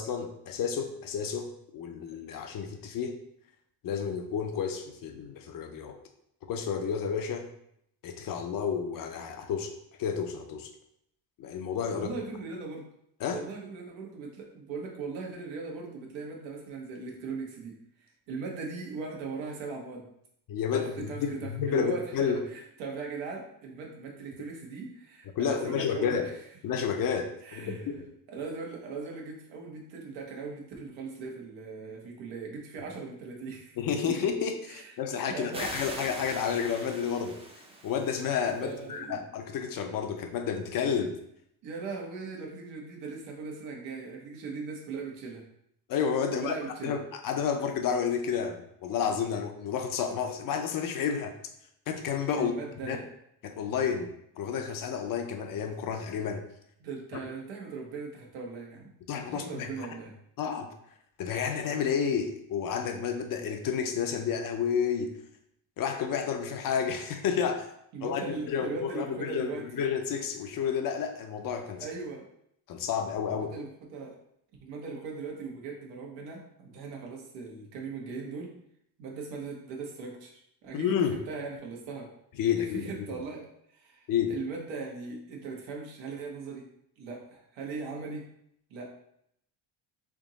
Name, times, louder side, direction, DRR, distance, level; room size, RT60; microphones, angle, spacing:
voice 1, 0.0-3.2 3.8-6.0 6.5-7.5 8.0-9.7 10.0-10.7 11.4-12.1 13.2-13.4 20.5-22.4 25.3-26.3 26.6-28.1 33.8-37.4 37.8-41.2 45.9-46.5 46.8-51.3 51.9-52.5 52.8-53.0 53.4-56.4 59.1-59.7 60.4-60.7 61.2-65.1 65.8-67.7 68.0-71.9 72.7-73.5 80.7-81.2 82.4-83.2 84.1-84.3, left 7 dB, 50° left, 5 dB, 0.6 m, -31 dB
voice 2, 11.9-12.9 13.3-20.1 20.7-26.3 27.4-27.9 28.3-33.8 34.7-35.0 35.3-36.2 38.6-39.3 41.6-45.4 46.3-47.0 52.3-53.1 56.8-58.9 59.3-60.1 67.9-69.8 71.8-72.2 73.3-74.2 74.6-78.5 79.0-80.3 80.6-81.0 81.3-82.1 82.7-86.6 87.0-88.3 88.7-88.9, right 4 dB, 90° right, 0 dB, 1.1 m, -39 dB
sound 1, 35.5-38.8, right 2 dB, 15° right, 0.4 m, -42 dB
3.5 x 2.8 x 3.9 m, 0.72 s
cardioid pair, 140°, 44 cm